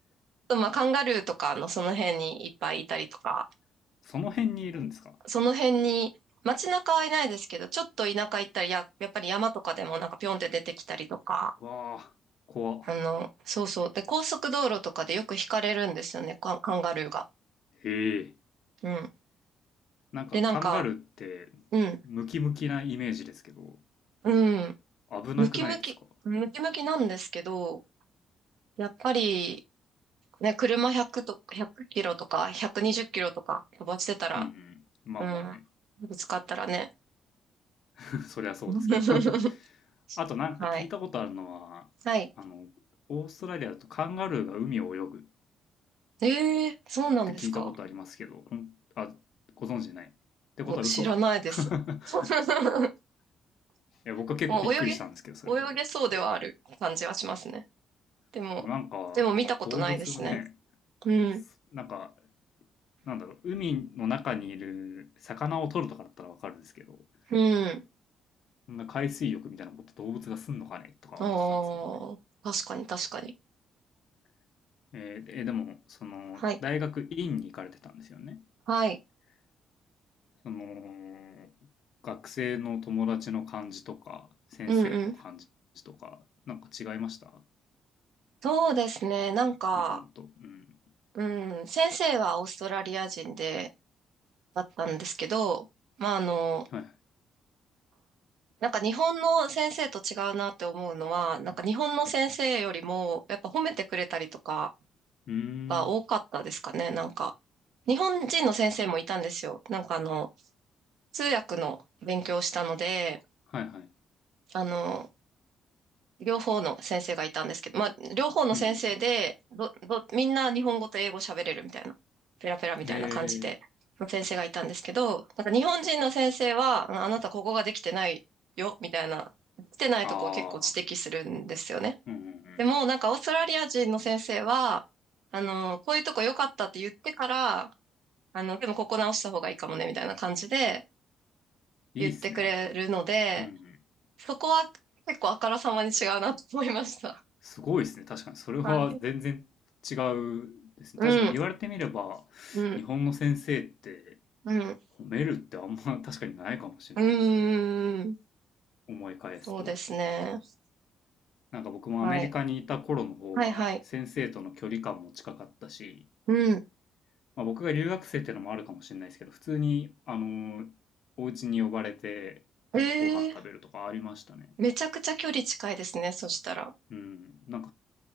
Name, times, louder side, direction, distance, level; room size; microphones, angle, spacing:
voice 1, 0.5-3.4 5.3-6.1 6.4-10.6 10.9-11.5 12.9-17.2 18.8-19.1 20.3-20.8 21.7-22.0 24.2-24.7 25.4-25.9 26.2-27.8 28.8-29.6 30.4-31.7 31.9-34.5 35.2-35.5 36.0-36.9 38.7-39.5 40.1-40.2 40.6-40.8 42.0-42.3 46.2-47.7 50.6-51.6 52.1-52.9 54.5-55.0 55.5-56.5 56.8-57.6 58.3-58.6 59.1-60.4 61.0-61.4 67.3-67.8 71.2-72.2 72.4-73.3 76.3-76.6 78.7-79.0 84.7-85.1 88.4-90.0 91.1-93.7 94.6-95.6 96.0-96.6 98.6-104.7 105.7-107.3 107.9-110.3 111.1-111.8 112.0-113.2 114.5-115.1 116.2-121.9 122.4-123.5 124.0-128.2 128.6-129.2 129.8-131.9 132.6-134.8 135.3-137.7 138.3-140.8 142.0-143.5 144.2-144.7 145.1-147.2 148.6-148.9 151.0-151.3 152.5-152.8 154.4-154.8 157.0-158.2 159.4-160.4 162.0-162.3 163.4-163.8 166.3-166.6 172.7-173.3 174.6-176.7, right 6 dB, 75° right, 0.7 m, -29 dB
voice 2, 4.1-5.2 11.6-12.1 12.5-12.9 17.8-18.3 20.1-21.6 22.1-23.8 25.1-25.8 34.3-34.7 35.1-35.6 38.0-38.8 39.1-39.4 40.2-41.9 42.4-42.7 43.1-45.3 47.3-49.2 49.6-50.1 50.6-51.2 51.5-52.3 54.1-55.6 58.6-59.2 59.6-60.5 61.7-62.1 63.0-67.0 68.7-71.6 74.9-78.4 80.4-81.5 82.0-85.0 85.2-85.4 85.9-87.4 89.8-90.7 96.7-96.9 105.3-105.9 113.5-113.9 118.5-118.8 122.8-123.5 130.0-130.7 132.1-132.6 141.9-142.5 143.4-143.7 147.4-149.4 149.8-154.1 155.0-157.1 158.9-159.7 161.5-163.6 163.9-166.0 167.4-170.7 171.2-172.4 172.8-174.5 176.9-177.7, left 7 dB, 65° left, 0.4 m, -35 dB
3.4 x 3.0 x 2.4 m
cardioid pair, 90°, 0 cm